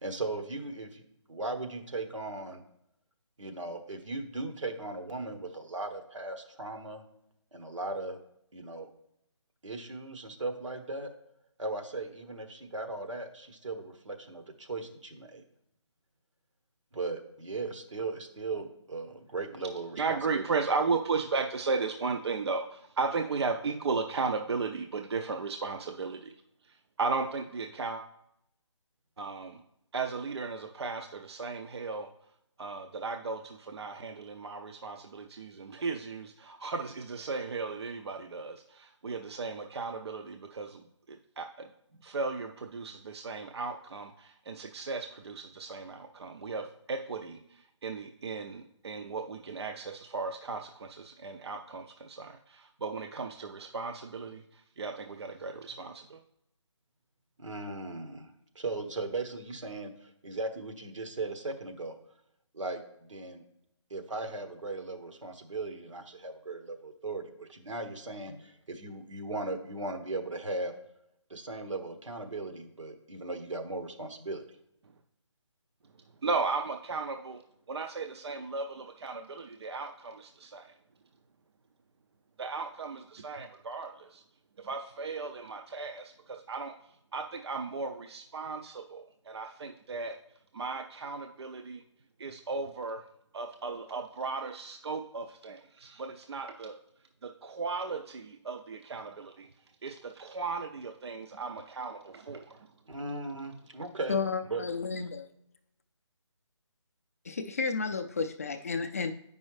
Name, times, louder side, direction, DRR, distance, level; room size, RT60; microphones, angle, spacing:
voice 1, 0.0-1.0 1.3-2.6 3.4-7.0 7.5-8.2 8.5-8.9 9.6-11.1 11.6-15.4 16.9-20.4 57.4-61.9 62.5-62.8 63.1-63.4 63.9-70.7 71.3-74.4 102.9-104.2 104.5-104.6 105.0-105.1, right 3 dB, 80° right, 6 dB, 1.4 m, -37 dB
voice 2, 20.0-26.3 26.6-28.0 29.2-29.6 29.9-32.1 32.6-41.7 42.0-56.2 76.2-77.4 77.7-80.7 82.4-84.2 84.6-86.7 87.1-90.2 90.5-91.8 92.2-93.0 93.3-96.7 97.2-99.5 99.8-102.7, right 4 dB, 60° right, 5 dB, 0.6 m, -36 dB
voice 3, 104.1-105.3 107.3-109.1, left 5 dB, 30° left, 8 dB, 0.4 m, -32 dB
8.5 x 5.4 x 3.2 m, 0.78 s
figure-of-eight pair, 160°, 16 cm